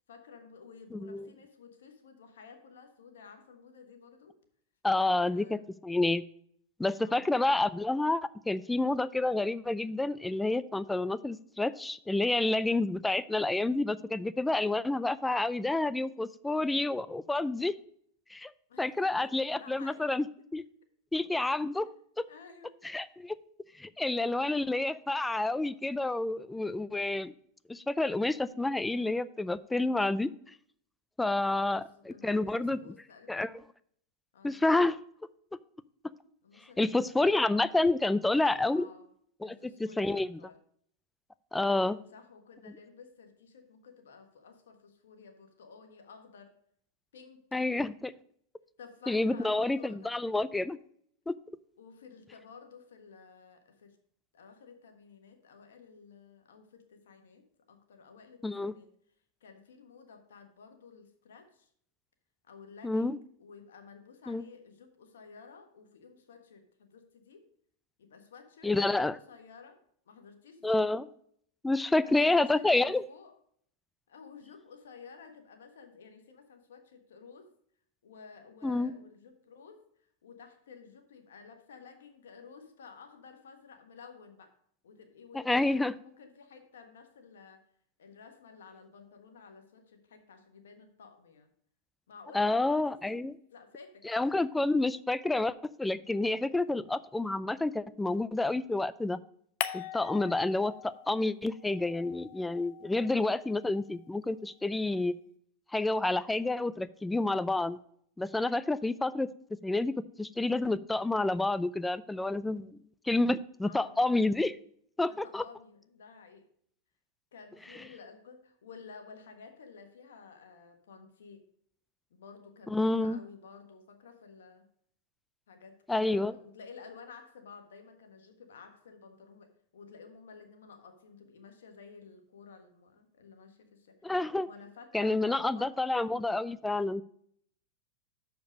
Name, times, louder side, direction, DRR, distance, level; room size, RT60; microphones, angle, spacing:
voice 1, 0.1-4.3 4.9-5.6 7.0-7.4 18.7-20.0 22.3-22.8 31.6-33.3 34.3-34.6 36.4-37.1 38.6-39.1 39.4-40.6 41.7-46.6 47.1-47.4 48.8-50.1 51.8-54.0 54.3-58.9 59.4-61.7 62.4-67.4 68.0-69.8 70.1-70.9 71.9-73.3 74.1-77.5 78.0-84.5 84.8-87.7 88.0-91.5 92.1-93.2 93.5-94.0 113.7-114.0 115.1-116.5 117.3-121.4 122.1-124.7 125.5-134.2 134.4-135.7, left 5 dB, 90° left, 6 dB, 1.3 m, -53 dB
voice 2, 0.9-1.3 4.8-6.2 6.8-17.8 18.3-18.5 18.8-20.3 20.5-20.6 21.1-22.3 22.8-23.4 23.8-27.3 27.7-30.3 31.2-32.8 33.3-33.5 34.4-35.0 36.8-38.9 39.4-39.5 39.8-40.4 41.5-42.0 47.5-48.1 49.1-50.8 51.3-51.4 58.4-58.7 62.8-63.2 64.3-64.4 68.6-69.2 70.6-71.0 71.6-73.0 78.6-78.9 85.5-85.9 92.3-93.3 94.0-95.5 95.8-99.2 99.7-105.2 105.7-107.8 108.2-109.3 109.6-109.9 110.2-112.8 113.1-114.6 115.0-115.4 122.7-123.2 125.9-126.3 134.0-134.5 134.9-137.0, left 2 dB, 10° left, 16 dB, 0.4 m, -29 dB
sound 1, 99.6-101.3 101.6-104.0, left 13 dB, 60° left, 0.5 m, -42 dB
6.6 x 5.2 x 6.1 m, 0.65 s
hypercardioid pair, 120°, 0 cm